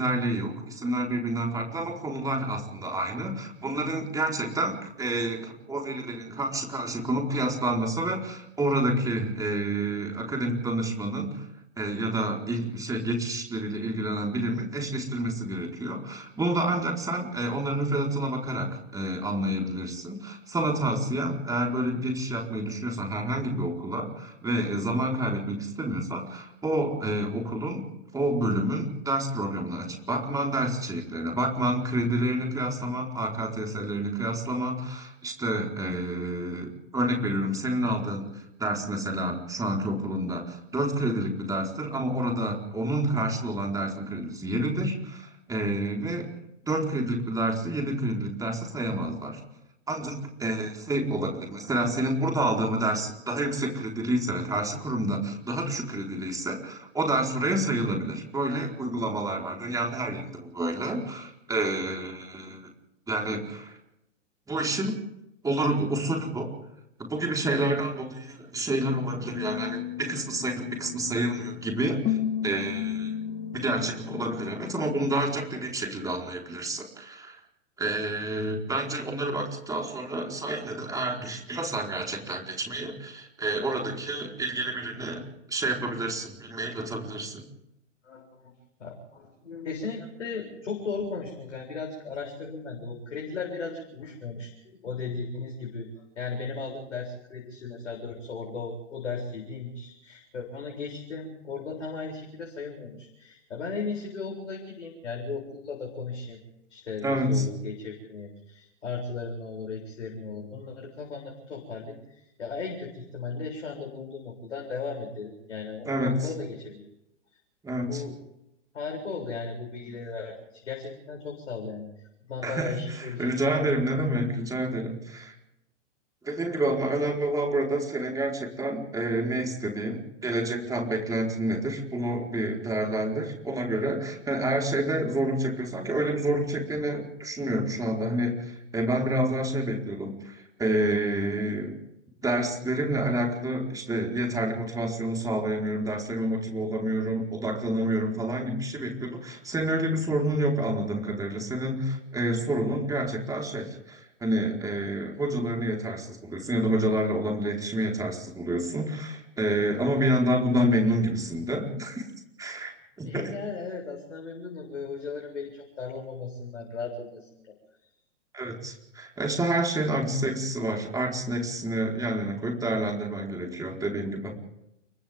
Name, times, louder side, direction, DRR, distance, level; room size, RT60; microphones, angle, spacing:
voice 1, 0.0-11.5 11.8-27.9 28.1-46.3 46.6-49.4 49.9-62.7 63.1-63.7 64.5-65.0 65.4-66.5 67.0-73.2 73.5-77.4 77.8-85.2 85.5-87.5 107.0-107.5 115.9-116.3 117.6-118.0 122.4-125.3 126.2-141.8 142.2-162.0 162.4-162.7 163.0-163.3 168.3-174.3, right 1 dB, 10° right, 0 dB, 4.6 m, -29 dB
sound 1, 68.8-75.1, left 10 dB, 25° left, 1.9 m, -34 dB
voice 2, 88.0-88.5 88.8-106.4 106.7-116.8 117.9-118.2 118.7-121.9 122.3-123.3 163.0-167.5, left 4 dB, 70° left, -1 dB, 7.4 m, -36 dB
30.0 x 24.0 x 3.7 m, 0.84 s
figure-of-eight pair, 115°, 37 cm